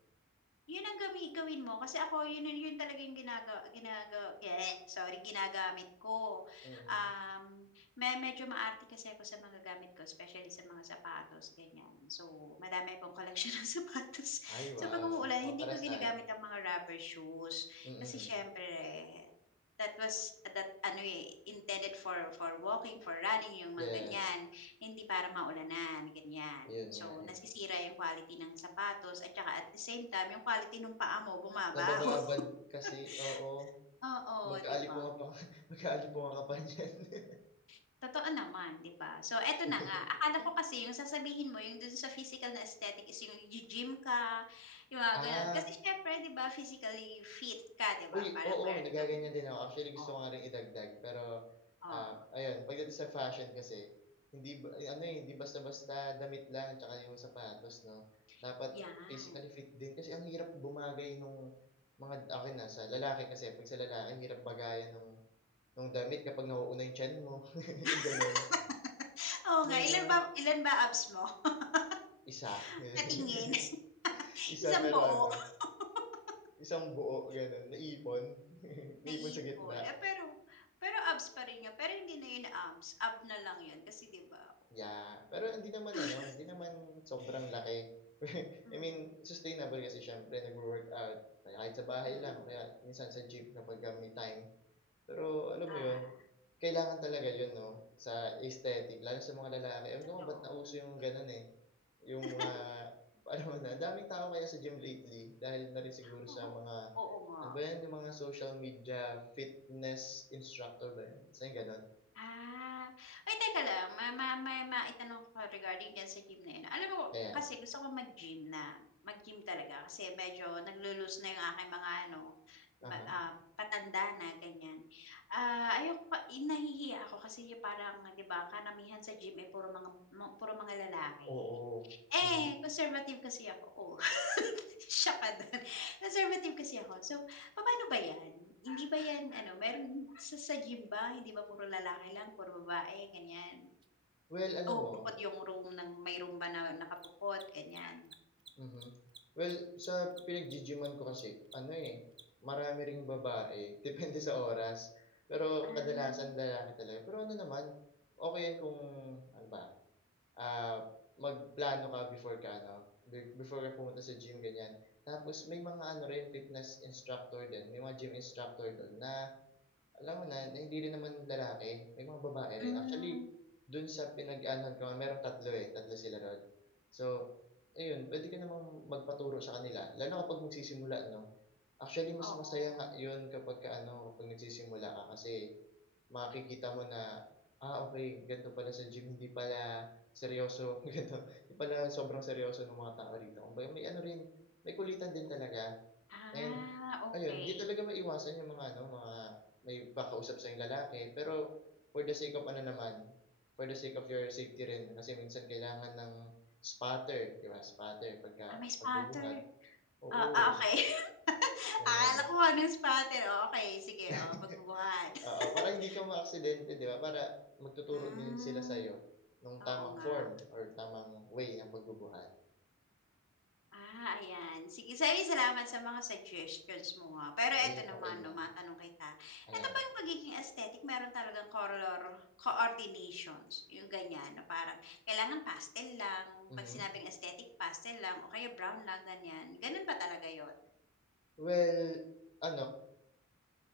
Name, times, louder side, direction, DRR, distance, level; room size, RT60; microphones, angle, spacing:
voice 1, 0.7-19.2 19.8-32.2 33.1-33.4 34.0-35.0 36.5-36.6 37.7-48.8 50.0-50.2 51.8-52.1 58.3-58.4 58.7-59.5 67.8-68.5 69.2-71.8 72.5-73.7 74.3-75.5 79.0-84.5 85.9-86.3 88.7-89.1 92.1-92.4 95.7-96.0 100.2-100.5 102.2-102.5 106.3-106.5 106.9-107.6 112.2-117.1 117.3-123.3 123.7-131.5 132.1-143.7 144.7-144.8 145.2-146.9 147.2-148.1 155.6-156.3 172.6-173.3 182.2-182.7 196.1-197.6 208.5-209.4 210.1-215.3 217.9-218.9 219.6-220.2 223.7-237.3 237.6-240.5, left 4 dB, 80° left, 3 dB, 1.3 m, -39 dB
voice 2, 14.5-16.1 17.8-18.3 23.8-24.3 26.6-27.4 31.7-32.4 32.7-33.7 34.4-37.2 39.8-40.0 45.1-45.6 48.1-51.4 51.9-53.9 54.3-58.0 58.4-58.7 59.1-61.5 62.0-65.2 65.8-68.4 69.6-70.1 72.3-73.4 74.5-75.3 76.6-79.9 84.7-87.9 88.2-91.2 91.4-94.5 95.1-96.1 96.6-101.4 102.0-102.9 103.3-106.9 107.4-111.8 117.1-117.4 122.8-123.1 131.2-131.8 132.3-132.5 144.3-145.0 148.6-148.9 149.4-152.0 152.4-157.7 158.2-159.7 160.4-160.8 161.2-164.7 165.1-169.3 169.9-173.2 173.7-176.4 176.9-177.3 177.7-181.3 181.8-185.5 186.1-187.2 187.6-189.8 190.1-194.2 194.6-195.7 196.3-196.6 197.1-201.5 201.9-203.1 203.6-206.3 206.6-208.6 208.9-209.3 210.0-210.5 211.8-212.2 214.1-214.3 214.7-214.9 215.2-217.3 217.6-219.0 219.4-222.3 227.6-228.4 229.5-229.7 236.5-236.8 241.4-242.0 242.4-242.6, left 2 dB, 30° left, 4 dB, 1.4 m, -42 dB
Mechanisms, 143.8-143.9 146.9-152.5, right 5 dB, 25° right, 0.7 m, -56 dB
7.8 x 5.5 x 5.6 m, 0.74 s
head